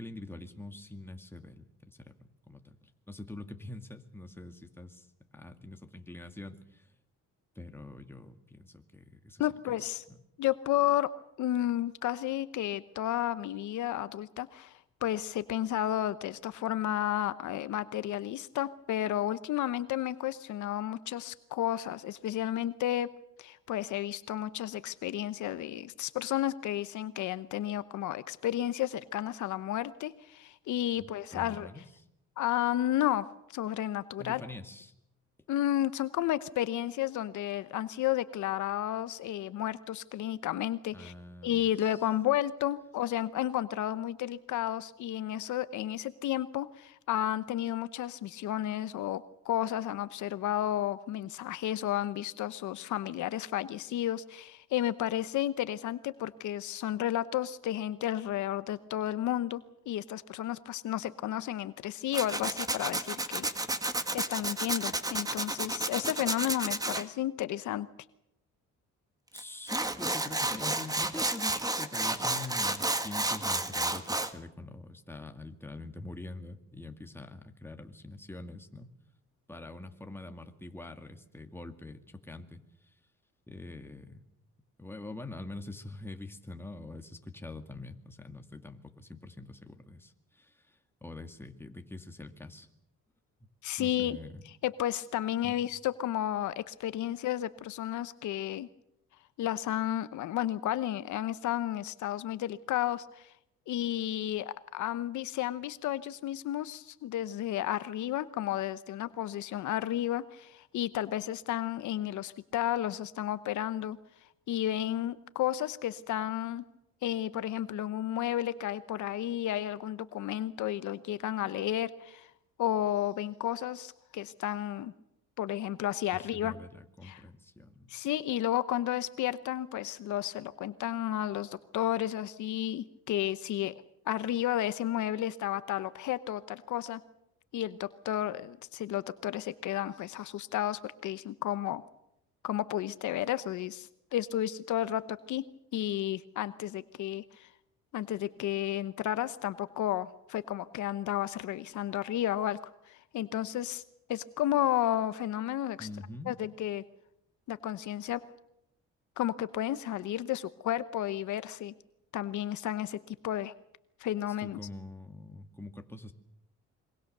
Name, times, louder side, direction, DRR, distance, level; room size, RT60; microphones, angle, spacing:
voice 1, 0.0-2.8 3.1-5.1 5.3-6.9 7.6-10.2 31.0-31.8 34.2-34.9 40.9-42.1 69.3-78.9 79.5-82.9 83.5-84.2 84.8-92.7 93.8-94.4 95.4-95.6 126.1-127.9 155.8-156.4 164.3-166.1, left 2 dB, 5° left, 6 dB, 2.1 m, -45 dB
voice 2, 9.4-10.0 10.4-11.1 11.4-23.1 23.4-31.7 32.4-33.2 33.5-34.4 35.5-41.1 41.4-63.5 64.1-67.9 93.6-94.2 94.6-98.7 99.4-103.3 103.7-114.0 114.5-116.6 117.0-122.3 122.6-124.9 125.4-126.5 127.0-127.2 127.9-133.7 134.1-137.0 137.5-141.8 142.4-145.4 145.7-147.5 147.9-152.6 152.9-153.8 154.1-155.9 156.3-156.8 157.5-158.2 159.2-161.7 162.1-163.5 164.0-164.6, left 12 dB, 70° left, 14 dB, 0.9 m, -32 dB
Tools, 62.1-67.0 69.4-69.5 69.7-74.3, right 2 dB, 10° right, 1.8 m, -31 dB
25.5 x 23.5 x 6.7 m, 0.81 s
cardioid pair, 105°, 31 cm